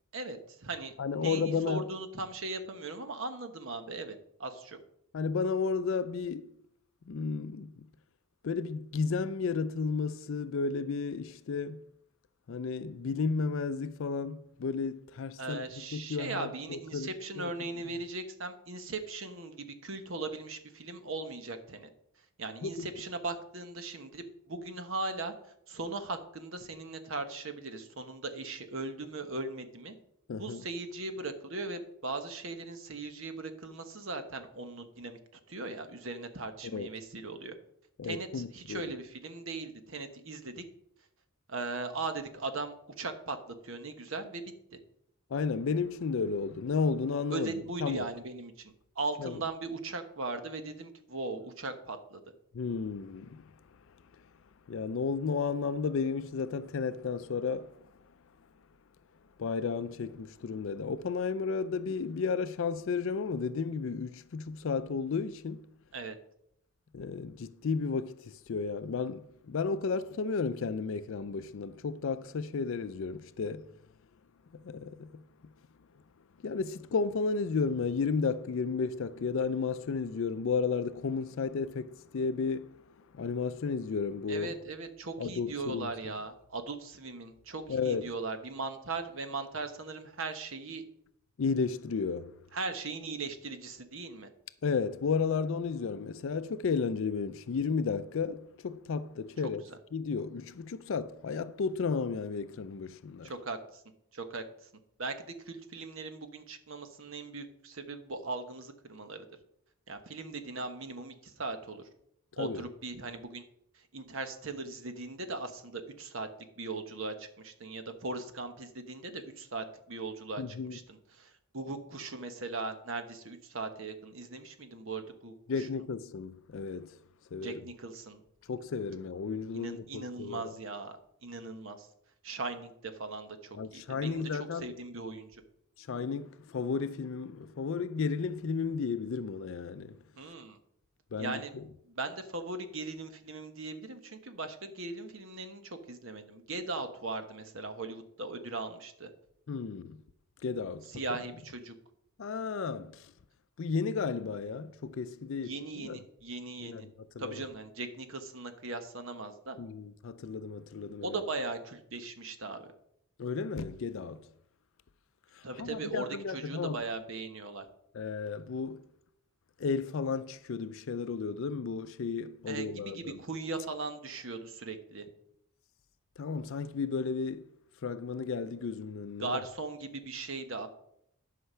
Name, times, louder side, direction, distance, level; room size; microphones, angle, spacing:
voice 1, 0.1-4.8 15.4-21.9 22.4-25.3 25.7-29.9 30.4-35.2 35.5-37.5 38.0-40.6 41.5-43.4 43.6-44.4 47.3-52.2 65.9-66.2 84.3-90.8 92.5-94.3 99.4-99.8 103.2-103.8 104.1-104.4 105.0-109.3 109.9-111.8 112.4-113.4 113.9-116.3 116.6-125.7 127.4-128.2 129.5-131.0 131.2-131.9 132.2-135.4 140.2-140.6 141.2-141.5 141.9-149.1 150.9-151.7 155.4-156.9 157.2-159.6 161.0-162.7 165.4-167.6 172.5-175.0 179.2-180.7, right 3 dB, 60° right, 1.1 m, -39 dB
voice 2, 1.0-1.8 5.1-6.5 7.1-7.7 8.4-11.8 12.5-15.6 15.9-17.1 17.4-17.5 22.6-22.9 30.3-30.6 36.7-36.9 38.0-38.8 45.3-47.5 47.8-48.0 49.2-49.3 52.5-53.4 54.7-57.7 59.4-65.6 66.9-73.6 74.6-75.2 76.4-82.7 83.1-84.6 85.2-85.9 87.7-88.1 91.4-92.4 94.6-99.6 99.9-103.3 112.4-112.6 120.4-120.8 125.5-126.9 127.3-127.6 128.5-130.4 133.6-134.7 135.8-140.0 141.1-141.6 149.5-150.0 150.4-150.9 152.2-152.9 153.6-155.5 155.8-156.0 156.6-156.8 157.2-157.3 159.6-161.2 163.2-164.2 165.4-166.8 167.9-168.8 169.6-173.2 176.2-177.4 177.8-179.3, left 5 dB, 60° left, 0.4 m, -33 dB
11.5 x 5.7 x 5.6 m
head